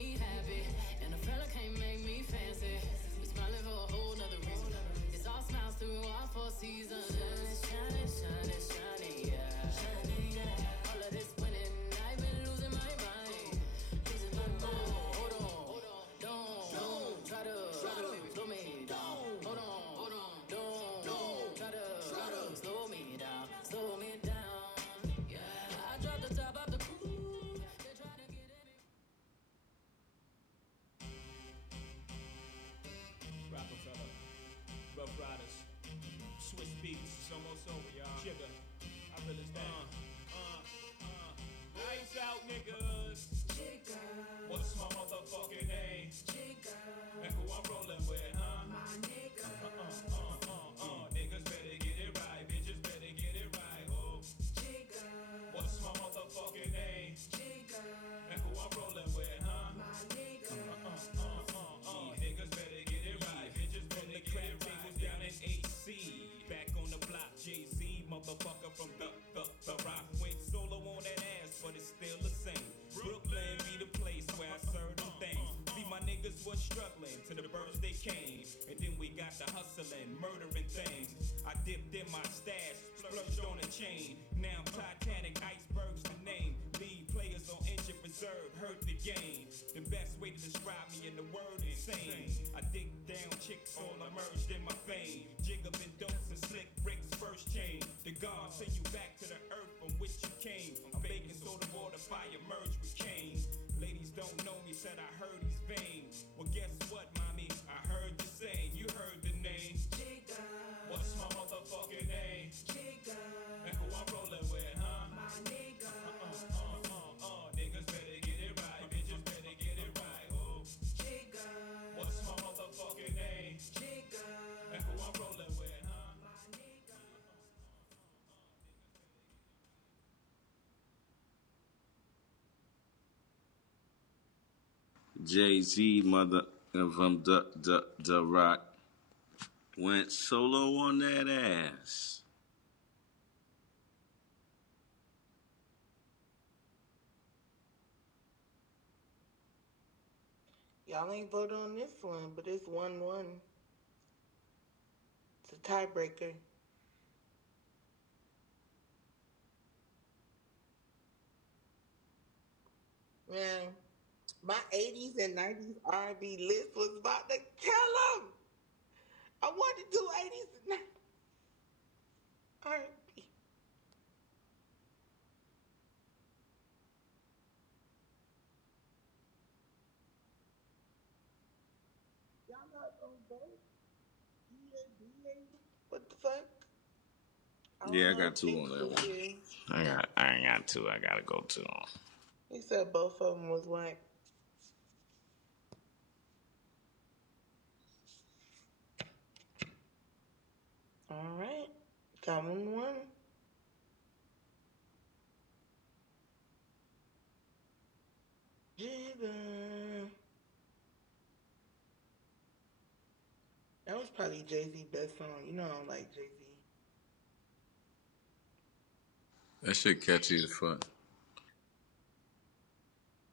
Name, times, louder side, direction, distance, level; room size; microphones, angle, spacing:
voice 1, 0.0-28.9 31.0-128.5, left 2 dB, 35° left, 1.0 m, -43 dB
voice 2, 135.2-136.4 136.7-138.6 139.4-139.5 139.8-142.2 187.8-192.0 219.6-220.9, left 9 dB, 80° left, 0.3 m, -32 dB
voice 3, 150.9-153.4 155.5-156.4 163.3-163.8 164.4-168.3 169.1-170.8 172.6-173.2 182.5-183.6 184.5-185.5 185.9-186.4 187.8-189.4 192.5-193.9 198.1-198.2 199.0-199.1 199.6-199.7 201.1-201.7 202.2-203.1 208.8-210.1 213.9-216.6, right 4 dB, 30° right, 0.5 m, -39 dB
11.0 x 8.4 x 4.4 m
head